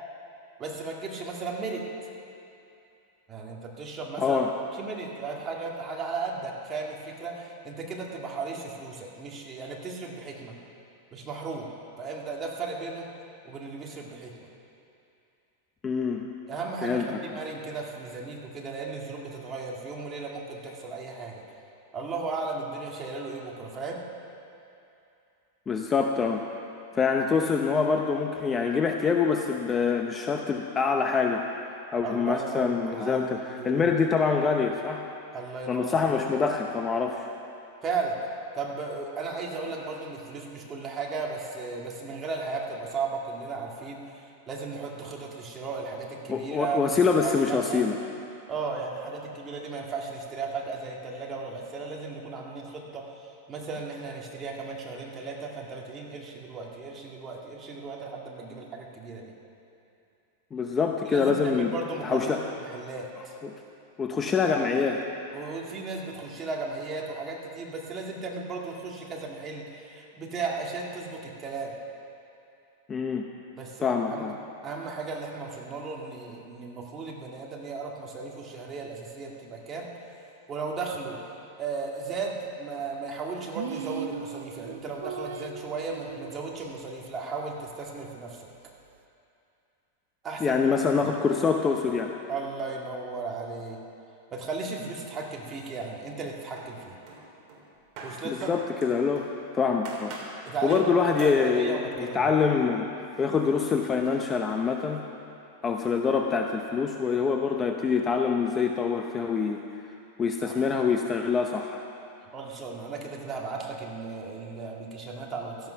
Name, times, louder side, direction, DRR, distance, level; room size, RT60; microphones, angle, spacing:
voice 1, 0.6-1.8 3.3-4.4 4.8-10.5 11.1-11.7 12.0-13.1 13.4-14.3 16.5-21.4 21.9-24.0 32.0-33.8 35.3-36.4 37.8-38.2 38.5-44.1 44.5-47.8 48.5-53.1 53.5-59.3 61.1-63.3 65.3-71.8 73.6-74.3 74.6-79.9 80.5-81.2 81.6-88.5 90.2-90.6 91.0-91.1 92.3-93.8 94.3-96.9 98.0-98.5 100.5-102.4 110.4-110.6 112.3-115.7, right 4 dB, 20° right, -2 dB, 2.0 m, -35 dB
voice 2, 4.2-4.5 15.8-16.3 16.8-17.2 25.7-26.4 26.9-31.5 31.7-33.4 33.6-35.0 35.7-37.2 46.3-48.0 60.5-61.7 62.0-62.4 63.4-63.6 64.0-65.1 72.9-73.3 73.8-74.3 90.4-92.1 98.2-99.3 99.5-100.2 100.6-105.0 105.6-109.6 110.2-111.8, left 5 dB, 15° left, 3 dB, 0.7 m, -25 dB
sound 1, 83.5-86.7, right 7 dB, 80° right, 0.9 m, -37 dB
sound 2, 95.5-96.2 96.6-99.4 99.9-100.4 100.7-100.9 101.2-101.4, right 3 dB, 35° right, 3.7 m, -45 dB
17.0 x 14.0 x 5.8 m, 2.7 s
supercardioid pair, 160°, 0 cm